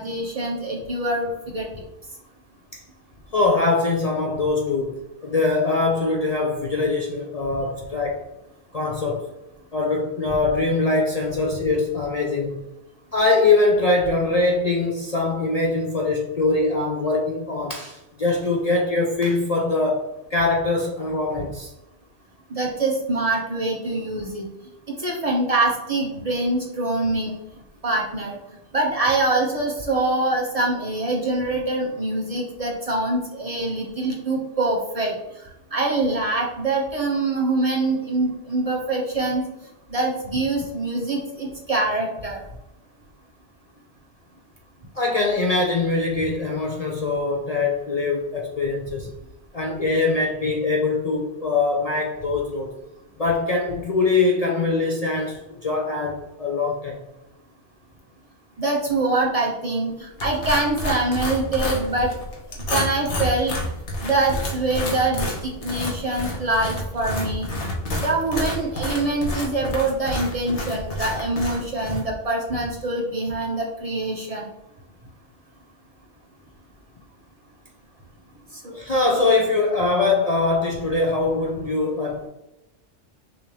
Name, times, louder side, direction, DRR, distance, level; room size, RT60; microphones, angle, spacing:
voice 1, 0.0-1.7 22.5-24.5 25.0-27.4 27.8-28.4 28.7-35.1 35.7-39.4 39.9-42.4 58.6-62.1 62.7-63.6 64.0-67.5 68.0-74.5 78.6-78.8, right 2 dB, 35° right, -2 dB, 0.9 m, -24 dB
voice 2, 3.3-8.2 8.7-9.3 9.7-12.6 13.1-21.7 44.9-49.1 49.5-52.7 53.2-57.0 71.9-72.0 78.7-82.3, left 3 dB, 45° left, -1 dB, 0.6 m, -22 dB
sound 1, 60.2-72.1, left 1 dB, 85° left, 1.3 m, -29 dB
6.0 x 2.7 x 3.2 m, 0.91 s
omnidirectional pair, 1.1 m